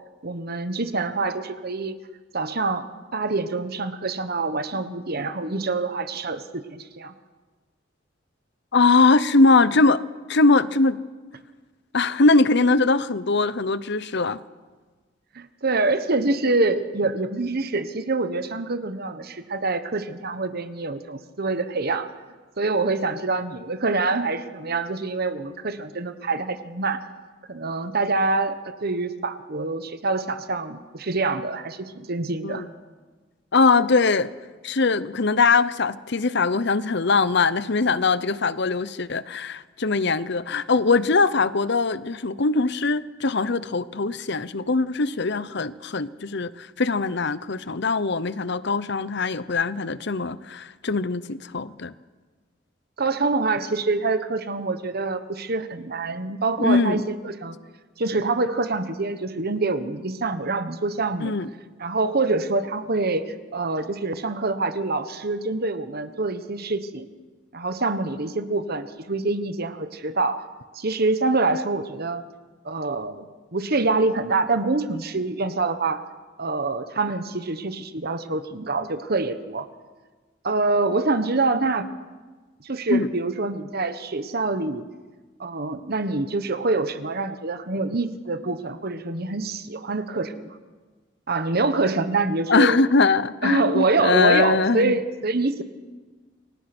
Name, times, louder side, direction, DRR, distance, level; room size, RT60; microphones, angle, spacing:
voice 1, 0.2-1.9 2.3-2.9 3.1-7.1 15.3-22.1 22.6-27.0 27.5-32.7 53.0-57.6 58.0-61.3 61.8-67.1 67.5-70.5 70.7-72.2 72.6-73.2 73.5-76.0 76.4-79.7 80.4-81.9 82.6-84.9 85.4-90.6 91.3-92.8 93.4-95.6, right 3 dB, 55° right, 10 dB, 1.3 m, -25 dB
voice 2, 8.7-10.0 10.3-11.0 11.9-14.4 32.4-32.7 33.5-34.3 34.6-51.9 56.6-57.0 61.2-61.5 82.9-83.1 92.5-95.0, left 3 dB, 65° left, 16 dB, 0.9 m, -21 dB
29.0 x 24.0 x 6.2 m, 1.3 s
head